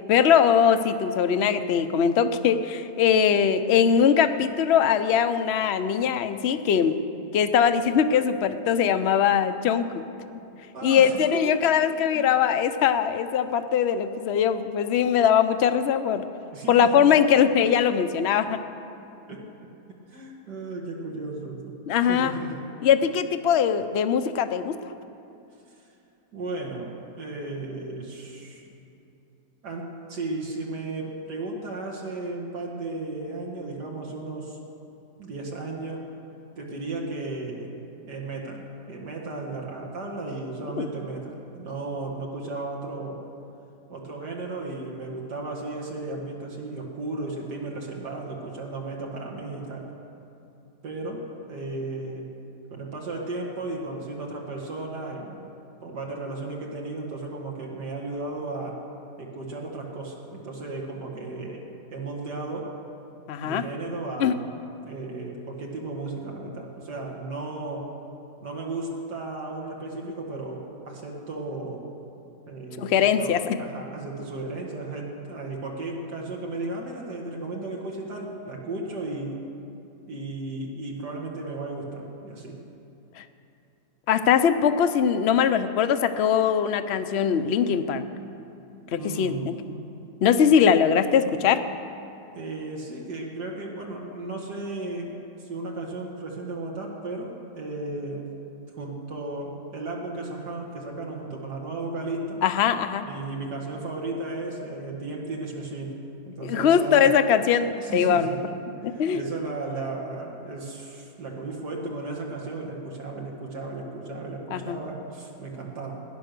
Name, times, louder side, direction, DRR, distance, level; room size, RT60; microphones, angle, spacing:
voice 1, 0.1-7.0 7.3-10.0 10.8-16.3 16.7-18.6 21.9-22.4 22.8-24.8 40.8-40.9 63.3-63.7 64.2-64.4 72.8-73.6 83.2-83.3 84.1-88.0 88.9-89.6 90.2-91.6 102.4-103.1 106.4-108.3 108.8-109.2 114.5-114.8, left 8 dB, 55° left, 10 dB, 0.7 m, -21 dB
voice 2, 10.7-11.8 16.5-17.1 19.3-19.4 20.1-21.7 22.1-22.7 25.7-25.9 26.3-28.7 29.6-34.6 35.2-36.0 36.6-37.7 38.0-43.2 43.9-49.9 50.8-51.2 51.5-52.3 52.7-55.5 55.8-58.8 59.2-61.7 61.9-62.7 63.4-64.5 64.8-67.9 68.4-71.9 72.5-79.4 80.1-82.6 88.9-89.9 92.4-98.3 98.7-102.4 103.0-106.0 106.3-107.1 107.8-108.4 108.8-116.0, right 2 dB, 75° right, -1 dB, 2.4 m, -35 dB
18.0 x 10.5 x 6.7 m, 2.8 s
omnidirectional pair, 1.8 m